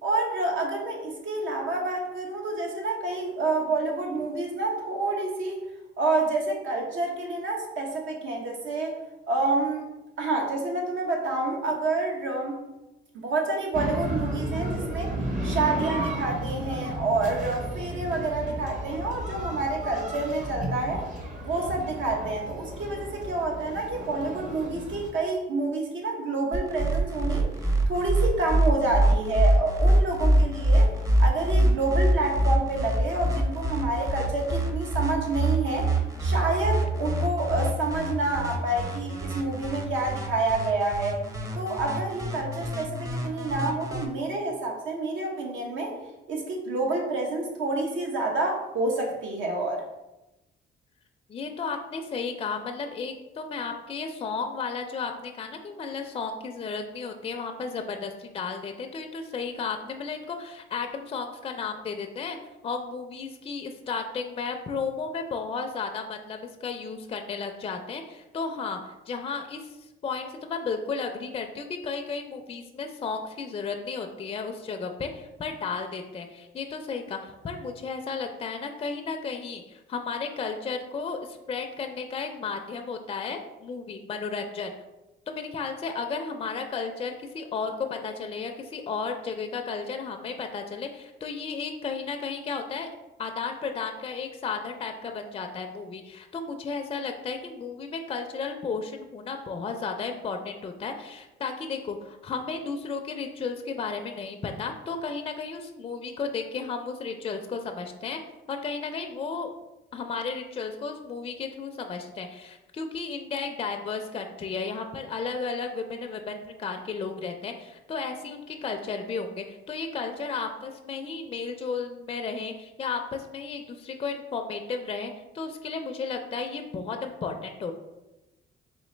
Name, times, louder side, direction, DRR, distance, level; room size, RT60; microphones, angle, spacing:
voice 1, 0.0-5.6 6.0-9.0 9.3-9.9 10.2-12.6 13.1-15.1 15.4-21.0 21.4-27.5 27.9-30.9 31.2-35.9 36.2-41.2 41.5-45.9 46.3-49.8, right 2 dB, 75° right, 1 dB, 0.9 m, -28 dB
Kids Playing In Park in Springtime, 13.7-25.1, right 1 dB, 40° right, 0.9 m, -33 dB
sound 1, 26.5-44.1, right 1 dB, 15° right, 0.6 m, -25 dB
voice 2, 51.3-62.4 62.6-84.7 85.3-92.9 93.2-108.2 108.5-109.5 109.9-127.7, left 5 dB, 30° left, 5 dB, 0.4 m, -33 dB
3.8 x 2.8 x 3.2 m, 1.0 s
cardioid pair, 90°, 20 cm